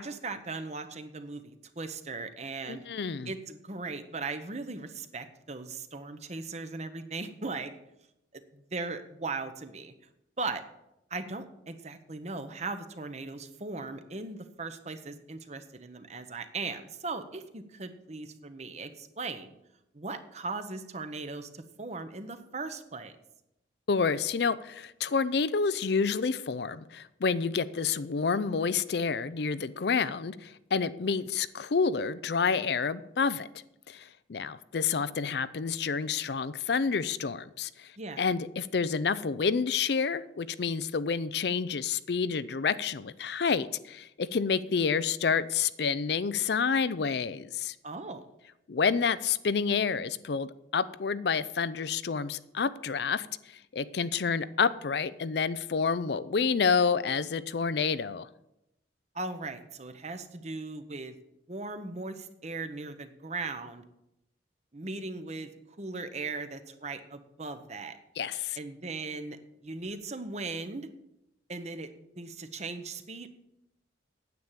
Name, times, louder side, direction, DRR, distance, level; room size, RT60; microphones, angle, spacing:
voice 1, 0.0-2.8 3.2-7.7 8.3-9.9 10.4-10.6 11.1-19.5 19.9-23.1 38.0-38.3 47.8-48.3 59.1-61.1 61.5-63.8 64.7-65.5 65.8-68.0 68.5-70.9 71.5-71.9 72.2-73.3, right 3 dB, 35° right, 9 dB, 0.9 m, -38 dB
voice 2, 2.7-3.3 23.9-33.5 33.9-37.9 38.2-47.7 48.7-53.3 53.7-58.3 68.2-68.6, left 5 dB, 60° left, 15 dB, 0.5 m, -29 dB
9.5 x 8.3 x 7.3 m, 0.86 s
head